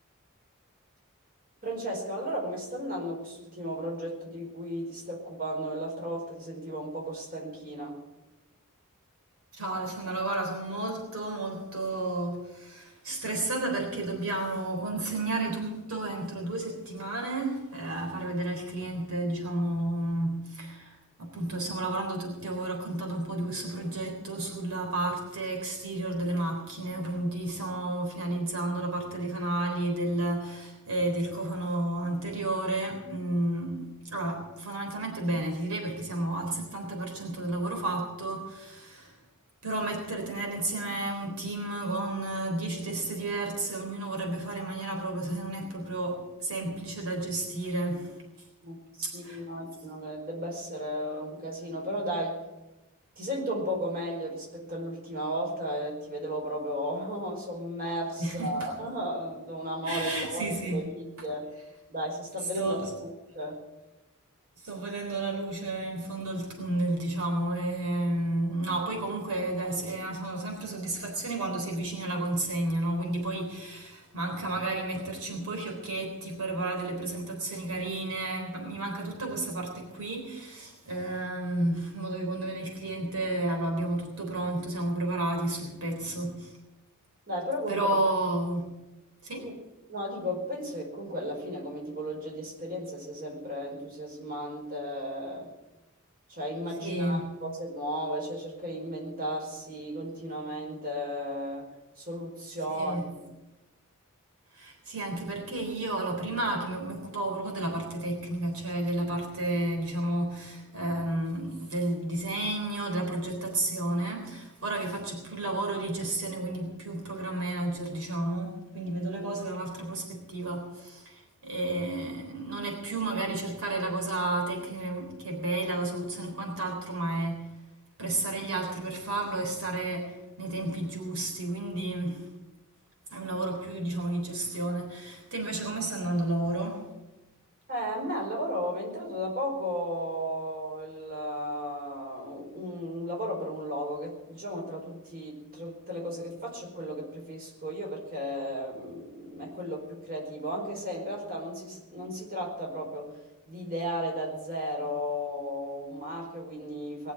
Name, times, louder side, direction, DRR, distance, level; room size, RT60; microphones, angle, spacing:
voice 1, 1.6-8.0 48.6-52.5 53.1-60.5 60.7-61.5 61.9-62.8 63.0-63.6 87.3-87.9 89.4-89.5 89.9-95.5 96.3-103.1 137.7-153.2 153.4-157.1, equal, 45° right, -1 dB, 4.8 m, -34 dB
voice 2, 9.5-39.2 39.6-48.2 49.0-49.4 58.2-58.7 59.9-60.9 62.6-62.9 64.6-86.5 87.7-88.7 89.2-89.5 96.8-97.3 102.7-103.1 104.5-127.5 128.0-132.3 133.1-136.8, right 2 dB, 80° right, 2 dB, 3.8 m, -32 dB
20.5 x 7.2 x 9.3 m, 1.0 s
head